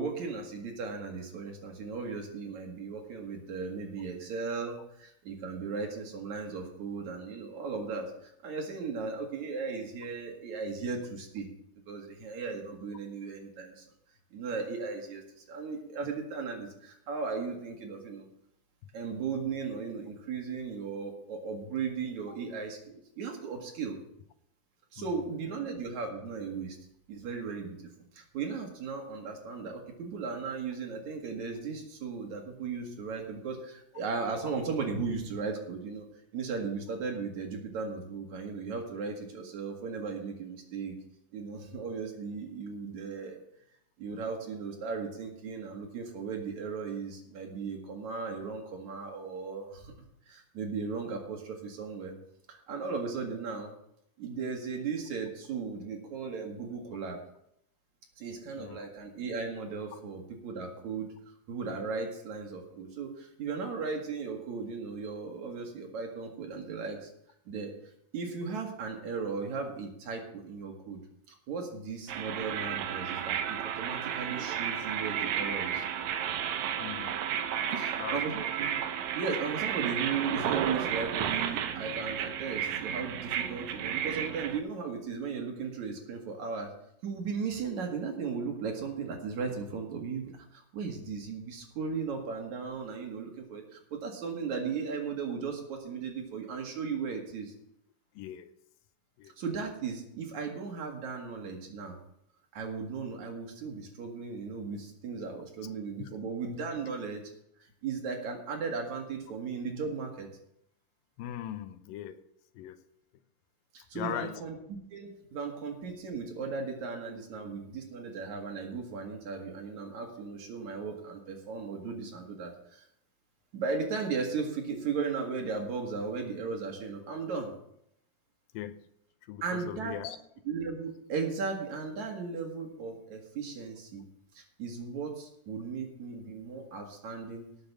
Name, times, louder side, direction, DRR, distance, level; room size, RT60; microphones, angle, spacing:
voice 1, 0.0-11.5 11.9-13.8 14.3-15.2 15.5-18.3 18.9-24.0 24.9-26.8 27.1-27.8 28.1-36.1 36.3-40.9 41.3-43.4 44.0-49.9 50.3-52.1 52.5-53.7 54.2-57.2 58.2-61.1 61.5-67.1 67.5-67.7 68.1-71.0 71.3-75.8 77.8-78.7 79.2-86.7 87.0-97.5 99.4-102.0 102.5-107.3 107.8-110.3 113.7-114.6 114.9-122.8 123.5-127.5 129.4-130.0 130.5-134.1 134.3-137.5, right 5 dB, 55° right, 2 dB, 3.0 m, -36 dB
sound 1, 72.1-84.6, right 9 dB, 80° right, 2.6 m, -33 dB
voice 2, 76.8-77.2 77.6-78.4 98.2-98.5 99.2-99.3 106.0-106.1 111.2-112.2 112.6-112.8 113.9-114.4 128.5-128.8 129.2-130.2, left 11 dB, 80° left, 11 dB, 2.5 m, -40 dB
17.0 x 6.9 x 6.1 m, 0.75 s
omnidirectional pair, 4.1 m